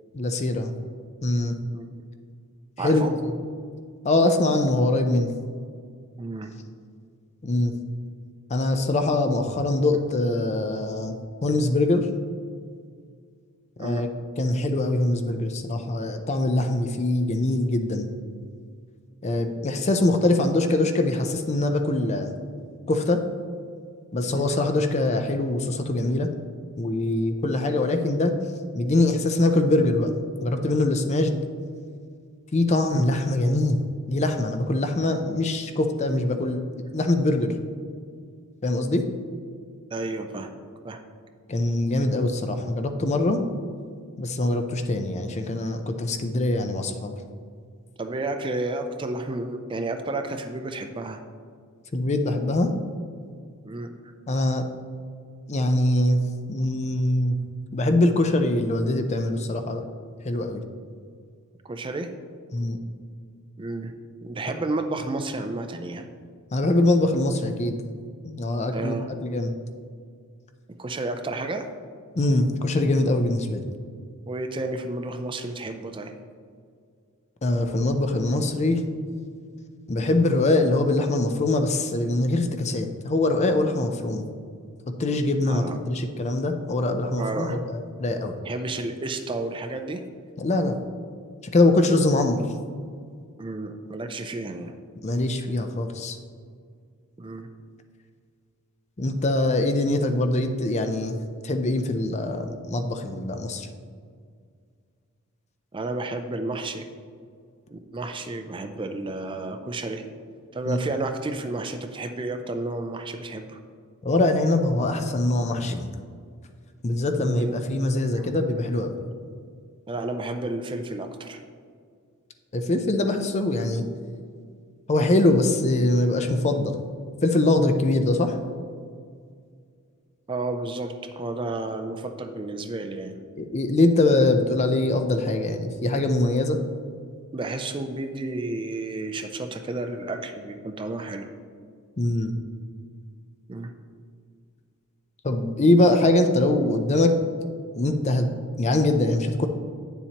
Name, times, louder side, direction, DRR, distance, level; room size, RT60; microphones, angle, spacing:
voice 1, 0.1-0.7 1.2-1.6 2.8-3.3 4.0-5.3 7.4-7.7 8.5-11.2 11.4-12.1 13.8-14.1 14.4-18.1 19.2-22.3 22.9-23.2 24.1-26.3 26.8-28.3 28.7-30.1 30.4-31.4 32.5-33.8 34.1-36.6 36.9-37.5 38.6-39.0 41.5-43.4 44.2-47.1 51.9-52.7 54.3-54.7 55.5-56.2 56.5-57.3 57.7-59.8 60.2-60.6 62.5-62.8 66.5-67.8 68.2-69.6 72.2-73.6 77.4-78.8 79.9-84.2 84.9-88.4 90.4-90.8 91.5-92.4 95.0-96.2 99.0-101.2 101.4-103.7 110.6-110.8 114.0-115.9 116.8-119.0 122.5-123.9 124.9-126.7 127.2-128.4 133.4-136.6 142.0-142.3 145.2-147.1 147.7-148.3 148.6-149.5, left 2 dB, 30° left, 6 dB, 0.5 m, -23 dB
voice 2, 2.8-3.1 6.2-6.5 13.8-14.0 24.3-24.5 32.9-33.2 39.9-40.5 40.8-41.0 48.0-51.2 53.6-53.9 61.7-62.1 63.6-63.9 64.2-66.1 68.7-69.1 70.8-71.6 74.3-76.1 85.5-85.8 87.2-87.6 88.4-90.0 93.4-94.7 97.2-97.5 105.7-106.9 107.7-110.0 110.5-113.6 117.2-117.5 118.1-118.3 119.9-121.4 130.3-133.2 137.3-141.3 143.5-143.7, right 2 dB, 20° right, 6 dB, 0.4 m, -31 dB
9.8 x 7.1 x 2.9 m, 2.1 s
head